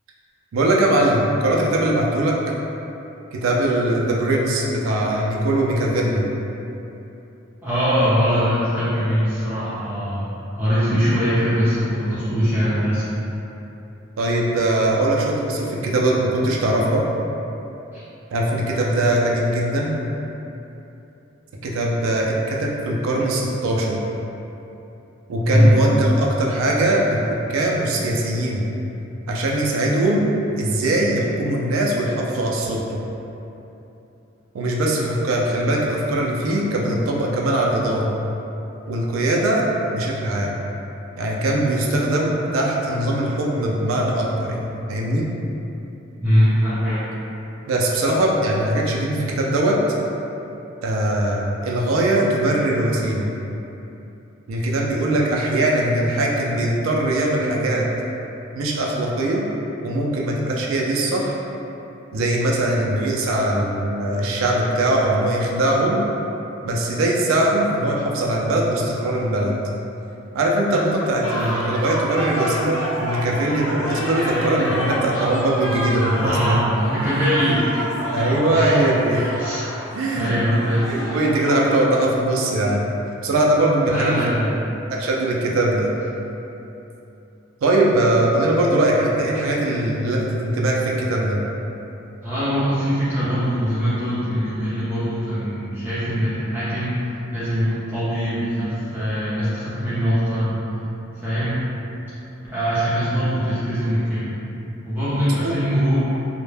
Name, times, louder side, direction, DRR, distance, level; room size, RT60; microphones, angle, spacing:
voice 1, 0.5-2.4 3.3-6.3 14.2-17.1 18.3-19.9 21.6-24.0 25.3-28.7 29.3-30.3 30.6-33.0 34.5-38.2 38.9-39.7 39.9-40.6 41.2-45.3 47.7-49.8 50.8-53.3 54.5-57.9 58.5-59.5 59.8-61.3 62.1-66.0 66.6-69.5 70.3-76.6 78.1-79.3 79.9-80.4 80.9-82.9 83.2-84.3 84.9-85.9 87.6-91.4 105.4-105.6, right 1 dB, 80° right, -2 dB, 0.3 m, -21 dB
voice 2, 7.6-13.1 17.9-18.0 25.4-25.8 46.2-47.2 76.2-77.6 78.5-78.9 79.3-79.7 80.1-80.9 83.9-84.6 92.2-100.6 101.2-101.6 102.5-104.3 104.8-106.0, equal, 10° right, -14 dB, 0.4 m, -21 dB
sound 1, 71.2-81.8, equal, 75° left, 0.7 m, -29 dB
2.1 x 2.1 x 3.1 m, 2.9 s
head